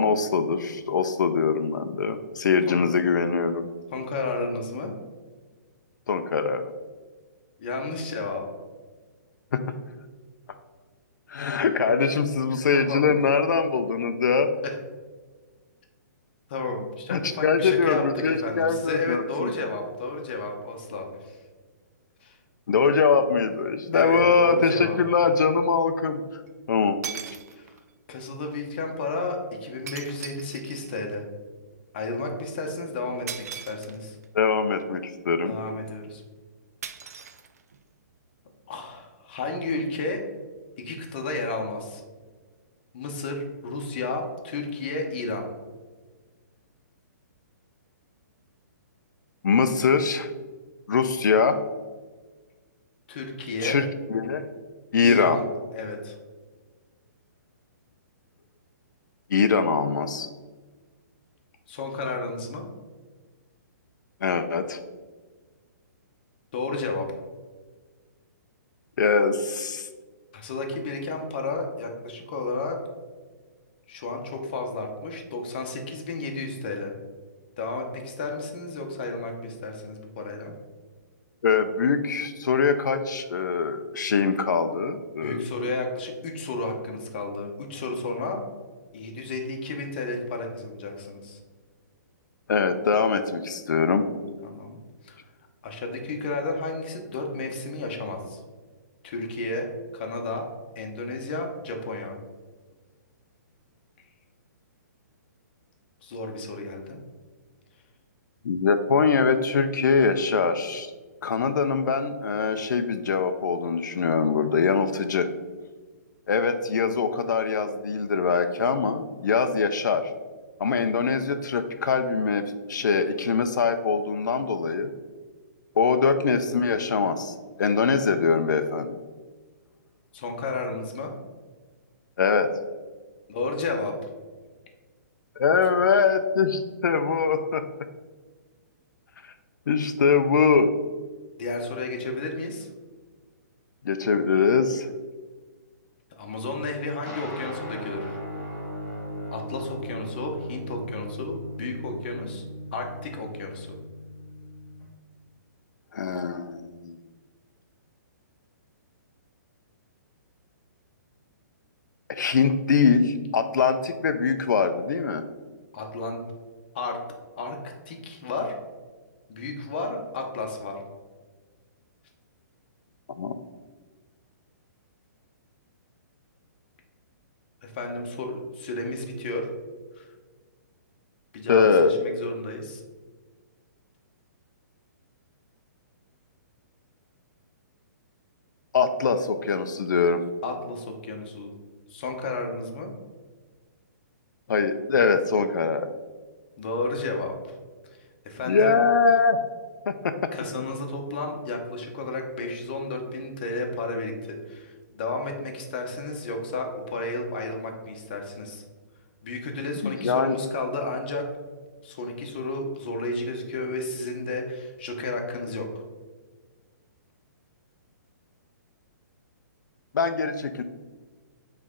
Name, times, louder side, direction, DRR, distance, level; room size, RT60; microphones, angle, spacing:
voice 1, 0.0-3.7 6.1-6.7 9.5-9.7 11.3-14.5 17.1-19.5 22.7-26.2 26.7-27.0 34.3-35.5 49.4-50.3 50.9-51.6 53.6-54.4 54.9-55.4 59.3-60.3 64.2-64.8 69.0-69.9 81.4-85.5 92.5-94.1 108.4-110.9 111.2-115.3 116.3-120.1 120.6-124.9 125.8-128.9 132.2-132.5 135.4-137.6 139.7-140.7 143.8-144.9 155.9-156.9 162.1-165.2 173.2-173.3 181.5-182.0 188.7-190.2 194.5-195.9 198.5-199.4 199.9-200.3 209.8-210.4 219.9-220.6, left 5 dB, 85° left, 8 dB, 0.5 m, -23 dB
voice 2, 3.9-4.9 7.6-8.4 12.9-13.1 16.5-21.4 22.2-22.4 23.9-25.0 27.5-27.7 28.1-31.3 31.9-34.2 35.4-36.2 37.0-37.3 38.7-40.2 40.8-42.0 42.9-45.5 53.1-53.8 55.0-55.4 55.7-56.1 61.7-62.6 66.5-67.1 70.3-72.8 73.9-76.9 77.6-80.6 85.2-88.4 88.9-91.4 94.4-95.2 95.6-98.4 99.0-99.7 99.9-100.5 100.8-102.2 106.0-107.0 130.1-131.1 133.3-133.9 141.4-142.7 146.1-148.2 149.3-152.4 152.7-153.8 165.7-166.2 166.7-167.0 167.4-167.6 167.9-168.5 169.3-170.8 177.6-179.5 180.0-180.1 181.3-182.8 190.4-191.5 191.9-192.9 196.6-197.3 198.2-198.8 200.3-208.6 209.2-211.3 211.8-215.7, left 3 dB, 30° left, 3 dB, 0.8 m, -32 dB
sound 1, 24.3-24.4 26.5-26.6 27.0-27.9 29.9-31.1 33.3-34.3 36.8-37.9, right 7 dB, 55° right, 0.5 m, -39 dB
sound 2, 147.0-154.8, left 1 dB, 15° left, 1.7 m, -37 dB
7.9 x 3.2 x 3.7 m, 1.4 s
hypercardioid pair, 175°, 10 cm